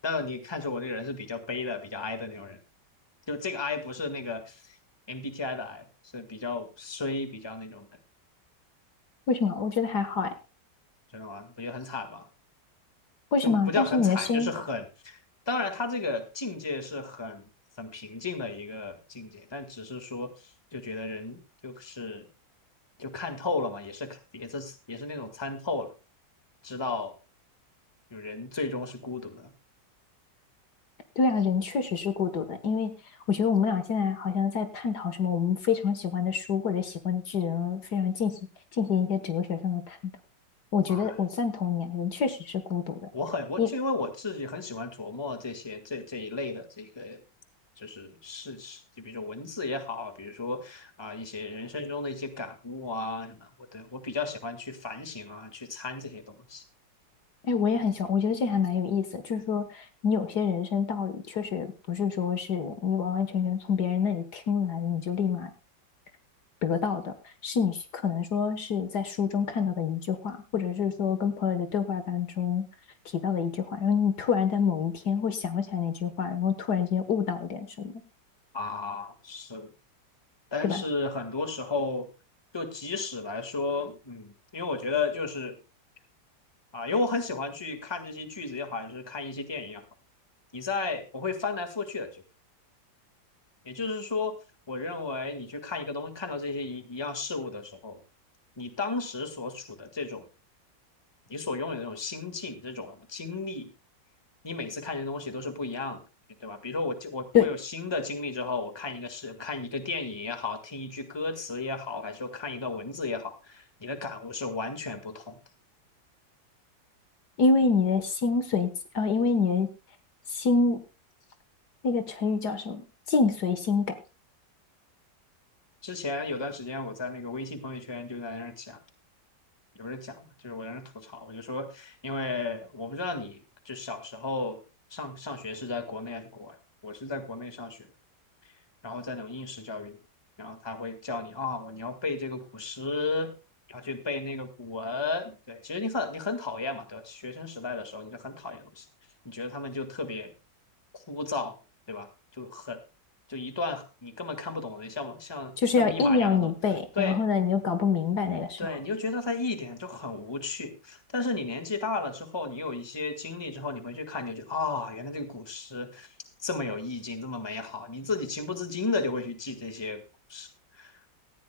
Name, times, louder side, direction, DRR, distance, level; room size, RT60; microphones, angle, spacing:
voice 1, 0.0-2.6 3.3-4.8 5.1-5.9 6.1-7.9 11.1-12.3 13.4-15.2 15.5-17.5 17.8-21.4 21.6-22.3 23.0-25.9 26.6-27.2 28.1-29.5 40.9-41.2 43.1-47.2 47.8-56.6 78.5-79.7 80.5-82.1 82.5-85.6 86.7-89.9 90.5-92.2 93.7-94.4 94.7-98.0 98.6-100.2 101.3-103.7 104.4-106.0 106.4-115.4 125.8-128.8 129.8-133.4 133.7-134.6 134.9-136.6 136.8-137.9 138.8-140.0 140.4-143.3 143.7-148.9 149.3-150.3 150.9-151.6 151.9-152.8 153.3-156.5 157.0-157.2 158.6-166.1 166.4-170.0 170.3-171.0, left 3 dB, 15° left, 8 dB, 1.6 m, -34 dB
voice 2, 9.3-10.4 13.3-14.5 31.2-33.0 33.3-38.4 38.7-40.0 40.7-43.1 43.6-43.7 57.4-65.5 66.6-72.7 73.1-77.9 80.6-80.8 107.3-107.5 117.4-119.7 120.3-120.8 121.8-124.0 155.6-158.6, left 5 dB, 65° left, 9 dB, 1.8 m, -27 dB
18.5 x 14.5 x 2.3 m, 0.30 s
omnidirectional pair, 1.9 m